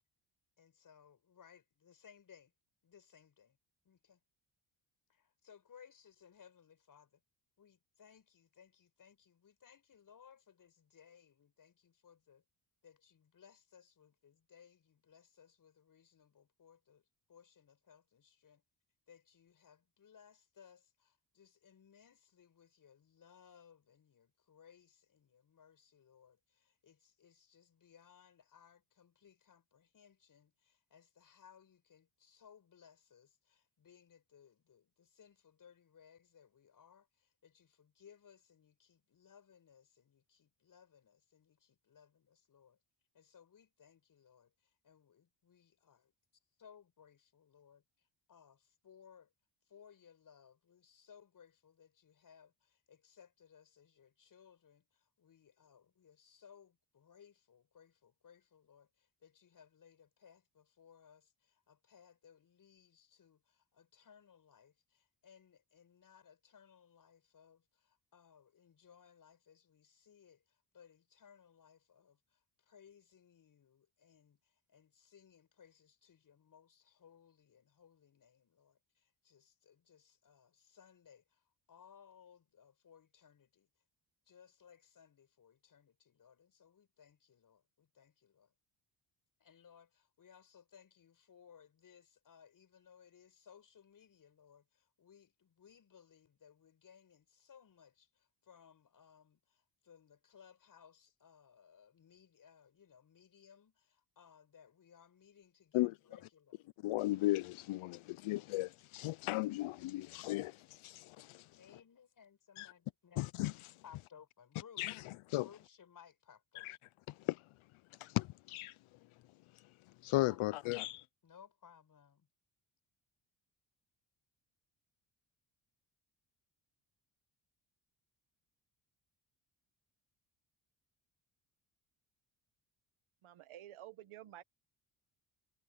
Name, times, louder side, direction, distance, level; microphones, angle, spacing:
voice 1, 0.6-2.5 2.8-3.6 3.8-4.2 5.1-7.2 7.6-12.4 12.8-17.0 17.3-18.6 19.1-42.8 43.1-46.1 46.6-49.3 49.7-83.7 84.3-88.5 89.4-106.7 111.6-113.2 113.8-115.0 115.4-116.7 120.3-120.6 121.2-122.3, left 7 dB, 40° left, 7.9 m, -63 dB
voice 2, 106.8-111.5 112.6-112.7 113.2-113.8 114.8-115.5 116.6-116.8 117.1-117.5 118.0-118.8 119.5-119.6 120.0-121.1, left 18 dB, 80° left, 0.6 m, -36 dB
voice 3, 133.2-134.4, right 13 dB, 85° right, 1.6 m, -51 dB
cardioid pair, 175°, 49 cm